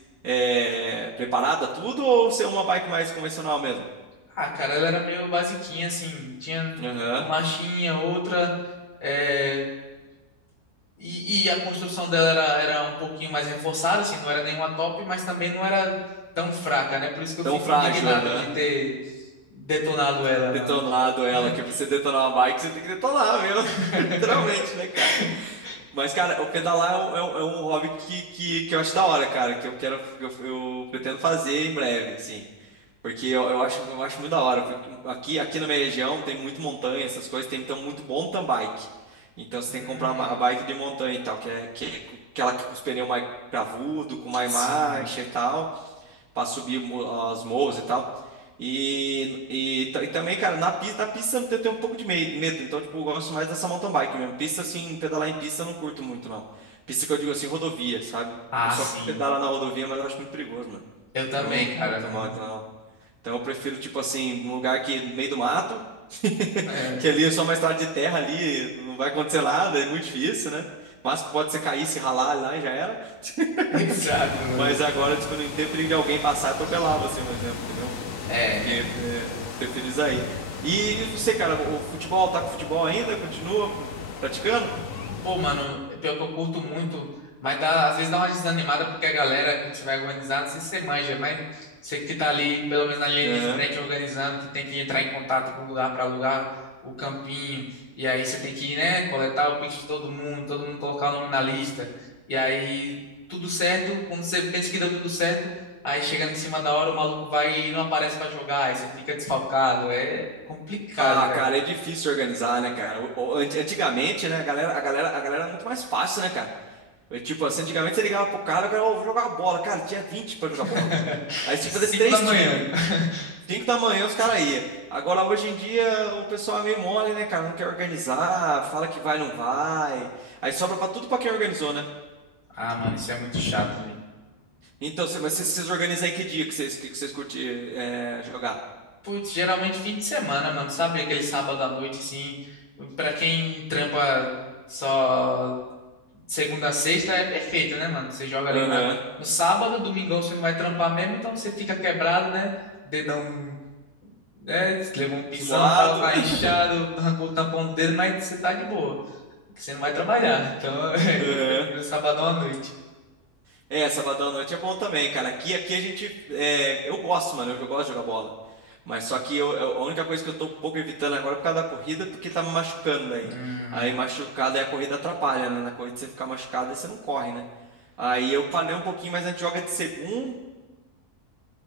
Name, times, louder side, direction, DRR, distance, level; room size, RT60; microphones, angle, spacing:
voice 1, 0.2-3.9 6.8-7.3 17.4-18.5 20.7-25.6 25.9-32.4 33.0-42.0 42.4-43.2 43.5-45.7 46.1-48.0 48.6-58.3 58.7-58.8 59.2-60.8 61.4-62.6 63.2-65.8 66.1-66.3 66.7-73.5 74.2-77.9 78.6-79.5 79.7-83.9 84.3-84.7 93.2-93.6 111.0-116.5 117.1-120.9 121.5-122.6 123.5-124.6 124.9-131.8 134.8-138.6 148.5-149.0 155.4-156.5 161.2-161.7 163.7-168.3 168.6-172.0 172.3-177.4 178.0-180.3, right 4 dB, 65° right, -3 dB, 1.7 m, -26 dB
voice 2, 4.3-6.8 7.2-8.5 9.0-9.6 11.0-15.9 16.4-18.9 19.5-20.8 21.3-21.6 23.6-24.4 24.9-25.3 25.6-25.8 39.7-40.3 44.5-45.0 58.5-59.2 61.1-62.4 66.7-67.1 73.7-74.7 78.3-78.8 85.2-87.1 87.4-96.4 96.8-97.6 98.0-103.0 103.3-105.4 105.8-111.4 120.6-123.4 132.5-133.9 139.0-144.3 144.7-145.6 146.3-148.8 149.2-152.5 152.8-153.5 154.4-159.0 159.6-162.7 173.2-173.8, left 2 dB, 85° left, -4 dB, 3.8 m, -26 dB
Beach waves close up, 74.1-85.7, left 5 dB, 60° left, 1.2 m, -35 dB
sound 1, 132.6-134.0, left 3 dB, 35° left, 0.7 m, -30 dB
20.0 x 11.5 x 3.2 m, 1.2 s
omnidirectional pair, 1.7 m